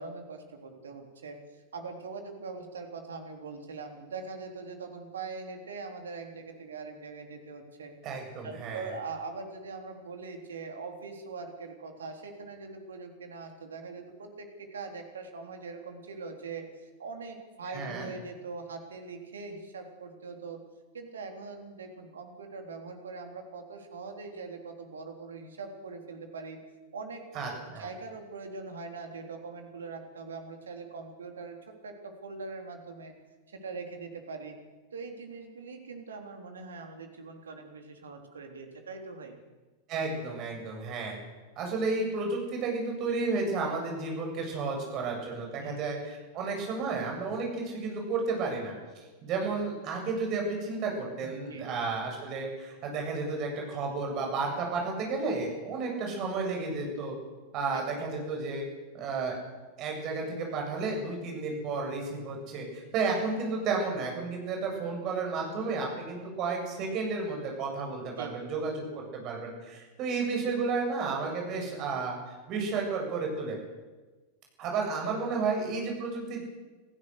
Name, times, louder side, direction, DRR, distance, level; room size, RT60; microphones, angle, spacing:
voice 1, 0.0-1.4 1.7-7.9 8.4-20.6 20.9-26.6 26.9-27.2 27.5-33.1 33.5-34.6 34.9-39.4 45.6-45.9 51.2-51.7 57.7-58.2 68.2-68.3, right 4 dB, 70° right, 4 dB, 3.6 m, -42 dB
voice 2, 8.0-8.9 17.7-18.1 27.3-27.9 39.9-41.2 41.6-57.2 57.5-58.7 58.9-59.4 59.8-73.6 74.6-76.4, right 4 dB, 35° right, 1 dB, 7.6 m, -32 dB
28.0 x 16.0 x 6.7 m, 1.3 s
figure-of-eight pair, 90°, 0 cm